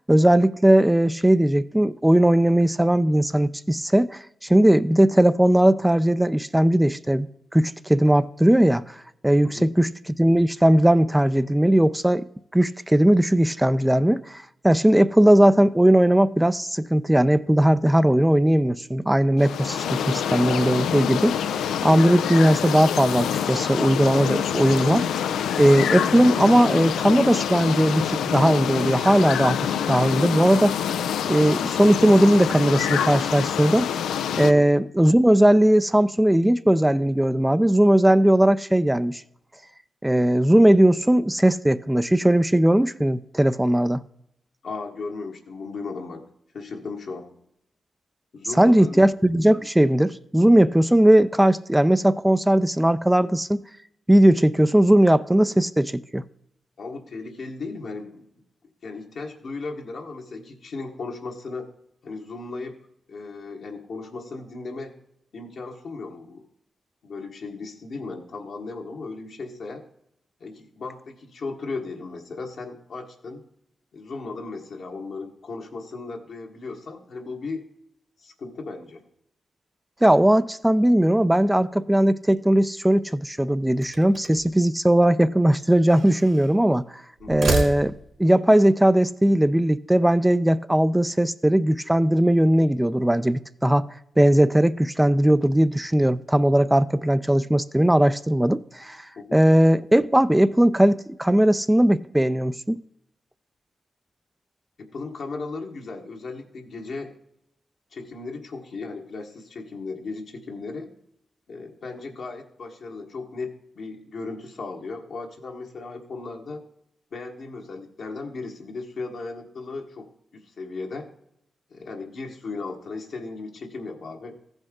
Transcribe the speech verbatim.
Özellikle e, şey diyecektim, oyun oynamayı seven bir insan iç- ise şimdi bir de telefonlarda tercih edilen işlemci de işte güç tüketimi arttırıyor ya. E, yüksek güç tüketimli işlemciler mi tercih edilmeli yoksa güç tüketimi düşük işlemciler mi? Ya şimdi Apple'da zaten oyun oynamak biraz sıkıntı, yani Apple'da her her oyunu oynayamıyorsun. Aynı Mac OS işletim sistemlerinde olduğu gibi. Android dünyasında daha fazla açıkçası uygulama ve oyun var. E, Apple'ın ama e, kamerası bence bir tık daha önde oluyor. Hala daha daha önde. Bu arada e, son iki modelin de kamerasını karşılaştırdım. E, zoom özelliği, Samsung'un ilginç bir özelliğini gördüm abi. Zoom özelliği olarak şey gelmiş. E, zoom ediyorsun, ses de yakınlaşıyor. Hiç öyle bir şey görmüş müydün telefonlarda? Aa, görmemiştim. Bunu duymadım bak. Şaşırdım şu an. Zoom Sence özelliği. ihtiyaç duyulacak bir şey midir? Zoom yapıyorsun ve karşı, yani mesela konserdesin, arkalardasın, video çekiyorsun, zoom yaptığında sesi de çekiyor. Ama bu tehlikeli değil mi? Hani, yani ihtiyaç duyulabilir ama mesela iki kişinin konuşmasını hani zoomlayıp e, yani konuşmasını dinleme imkanı sunmuyor mu bu? Böyle bir şey riskli değil mi? Hani tam anlayamadım ama öyle bir şeyse eğer, e, iki, bankta iki kişi oturuyor diyelim mesela. Sen açtın, e, zoomladın mesela, onların konuşmasını da duyabiliyorsan hani bu bir sıkıntı bence. Ya o açıdan bilmiyorum ama bence arka plandaki teknolojisi şöyle çalışıyordur diye düşünüyorum. Sesi fiziksel olarak yakınlaştıracağını düşünmüyorum ama Hı e, hı. yapay zeka desteğiyle birlikte bence yak- aldığı sesleri güçlendirme yönüne gidiyordur bence. Bir tık daha benzeterek güçlendiriyordur diye düşünüyorum. Tam olarak arka plan çalışma sistemini araştırmadım. Hı E, hı. App, abi Apple'ın kalite, kamerasını be- beğeniyor musun? Apple'ın kameraları güzel. Özellikle gece çekimleri çok iyi. Yani flashsız çekimleri, gece çekimleri e, bence gayet başarılı. Çok net bir görüntü sağlıyor. O açıdan mesela iPhone'larda beğendiğim özelliklerden birisi. Bir de suya dayanıklılığı çok üst seviyede. E, Yani gir suyun altına, istediğin gibi çekim yap abi.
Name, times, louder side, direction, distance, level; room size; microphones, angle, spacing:
voice 1, 0.1-7.3 7.5-9.0 9.2-9.9 10.2-12.2 12.5-21.3 21.8-25.1 25.6-29.6 29.9-30.8 31.3-33.9 34.4-39.2 40.0-44.0 48.6-53.6 54.1-56.2 80.0-86.8 87.3-87.9 88.2-93.9 94.2-99.0 99.3-102.8, right 1 dB, 10° right, 0.4 m, -18 dB
sound 1, 19.4-34.5, left 8 dB, 90° left, 0.4 m, -26 dB
voice 2, 44.6-46.3 46.5-47.3 48.3-49.0 56.8-58.3 58.8-61.7 62.0-62.8 63.1-64.9 65.3-66.4 67.0-69.8 70.4-73.4 73.9-77.7 78.2-79.0 87.2-87.4 99.1-99.4 104.8-107.1 107.9-110.9 111.5-116.6 117.1-121.1 121.7-124.3, left 3 dB, 70° left, 1.4 m, -36 dB
sound 2, 83.8-84.6 85.5-86.5 87.2-88.2, right 3 dB, 85° right, 2.7 m, -30 dB
15.0 x 5.4 x 3.6 m
supercardioid pair, 40°, 0 cm